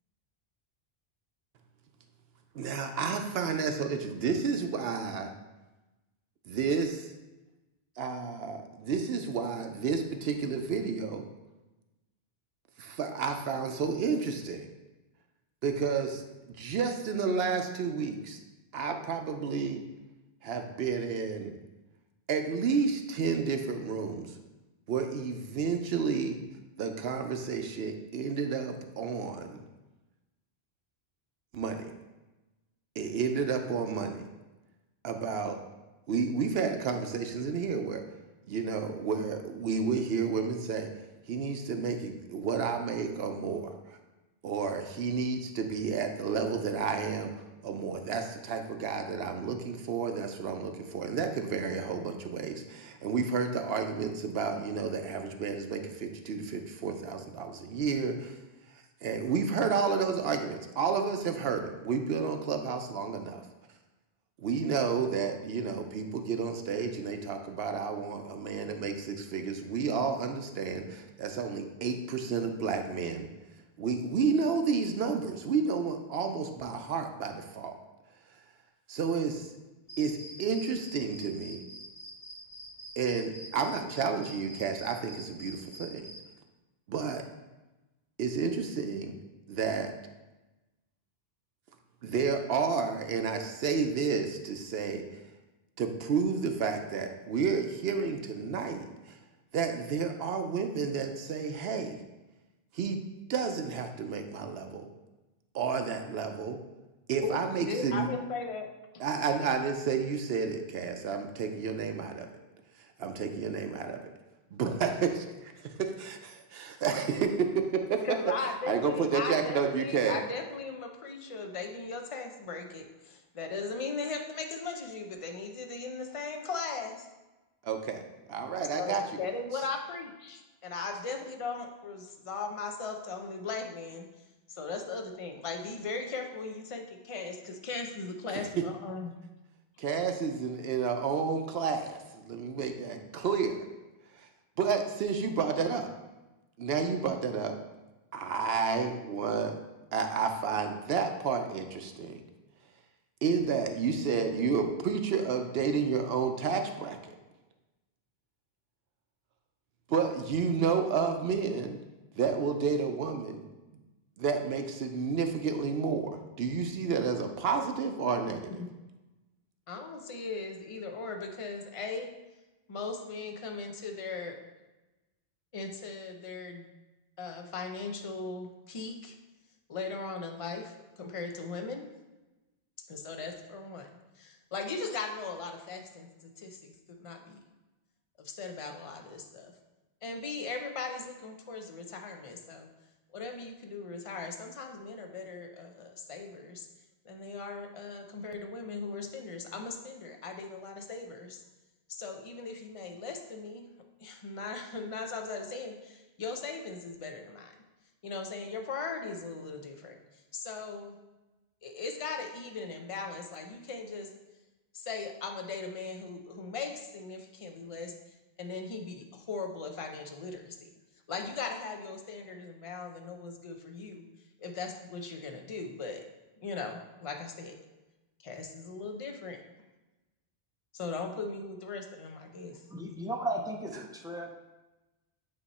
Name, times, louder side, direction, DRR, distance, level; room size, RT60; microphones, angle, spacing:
voice 1, 2.5-5.3 6.5-7.1 8.0-11.3 12.8-14.7 15.6-16.3 16.6-18.4 18.7-19.8 20.4-21.5 22.3-24.3 24.9-26.4 26.8-29.6 31.5-31.9 33.0-34.3 35.0-35.6 36.1-38.0 38.5-40.9 41.3-43.8 44.4-47.3 47.6-58.3 59.0-63.4 64.4-73.3 73.8-77.7 78.9-79.5 80.0-81.6 83.0-86.1 86.9-87.2 88.2-89.2 89.5-89.9 92.0-95.0 95.8-99.2 99.5-102.0 102.7-103.0 103.3-104.9 105.5-106.6 107.1-108.1 109.0-112.3 113.0-114.0 114.5-118.0 118.7-120.2 127.6-128.0 128.3-129.0 138.3-138.5 139.8-143.6 144.6-145.9 146.6-147.5 148.1-149.6 149.9-152.2 153.2-157.1 159.9-161.8 162.2-163.4 163.7-163.8 164.2-166.1 166.4-168.5, right 5 dB, 75° right, 6 dB, 0.8 m, -31 dB
sound 1, 79.9-86.2, equal, 70° left, 2.4 m, -45 dB
voice 2, 107.2-108.7 118.0-127.1 128.7-134.1 134.5-139.1 168.6-168.7 169.7-172.1 172.7-174.4 175.5-176.7 177.2-179.2 179.7-181.8 182.9-183.9 184.2-187.4 188.2-189.5 190.0-192.7 193.1-196.7 197.0-201.4 201.9-203.6 204.0-207.5 208.0-210.0 210.3-211.0 211.6-214.1 214.7-217.9 218.4-220.7 221.1-224.0 224.4-226.0 226.4-227.5 228.2-229.4 230.7-232.6, left 4 dB, 40° left, 4 dB, 0.6 m, -38 dB
voice 3, 232.7-234.3, right 1 dB, 5° right, 1 dB, 0.4 m, -35 dB
8.5 x 2.9 x 4.1 m, 1.1 s
omnidirectional pair, 1.1 m